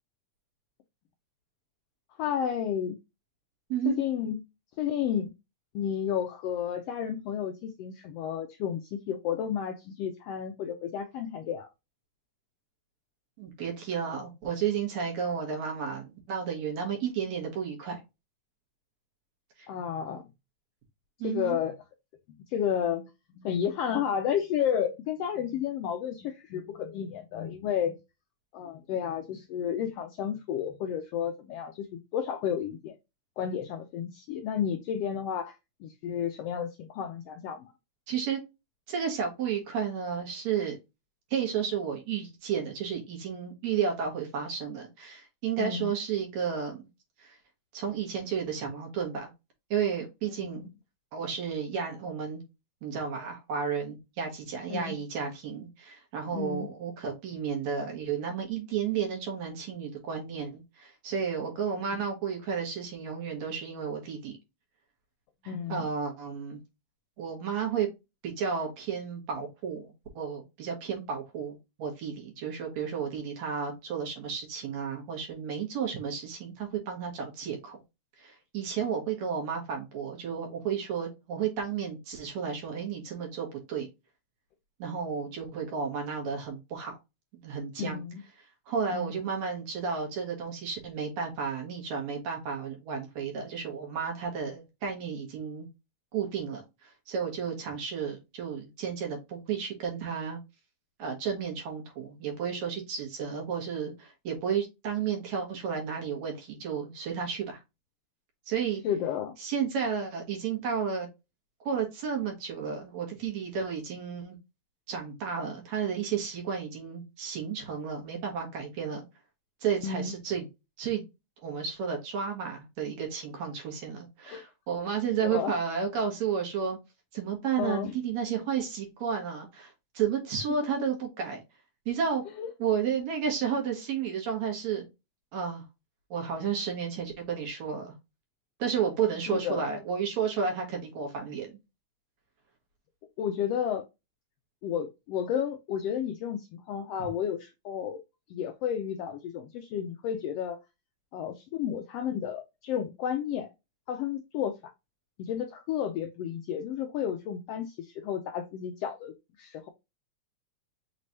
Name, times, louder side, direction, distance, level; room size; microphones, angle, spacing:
voice 1, 2.2-3.0 3.8-4.4 4.8-5.3 5.7-11.7 19.7-20.2 21.2-21.7 22.5-23.1 23.4-28.0 28.5-33.0 33.4-35.5 35.8-37.7 45.6-46.0 50.4-50.7 54.7-55.0 56.3-56.7 61.9-62.0 65.5-65.8 87.8-88.1 88.9-89.1 108.8-109.4 119.8-120.1 124.3-124.4 125.2-125.5 127.6-127.9 132.4-132.5 139.3-139.6 143.2-143.8 144.6-148.0 148.3-150.6 151.1-153.5 153.9-154.7 155.2-159.1 159.4-159.7, left 8 dB, 85° left, 1.4 m, -32 dB
voice 2, 13.4-18.0 19.6-19.7 21.2-21.6 38.1-38.4 38.9-40.8 41.3-46.9 47.2-47.4 47.7-49.3 49.7-50.7 51.1-52.4 52.8-64.3 65.4-66.6 67.2-67.9 68.2-77.8 78.2-83.9 84.8-87.0 87.4-88.0 88.7-95.7 96.1-100.4 101.0-107.6 108.5-108.8 109.4-111.1 111.6-114.4 114.9-119.0 119.6-120.5 120.8-121.0 121.4-126.8 127.1-131.4 131.9-132.2 132.6-134.9 135.3-135.6 136.1-137.9 138.6-141.6, right 7 dB, 70° right, 2.9 m, -32 dB
5.9 x 3.2 x 2.7 m
omnidirectional pair, 3.3 m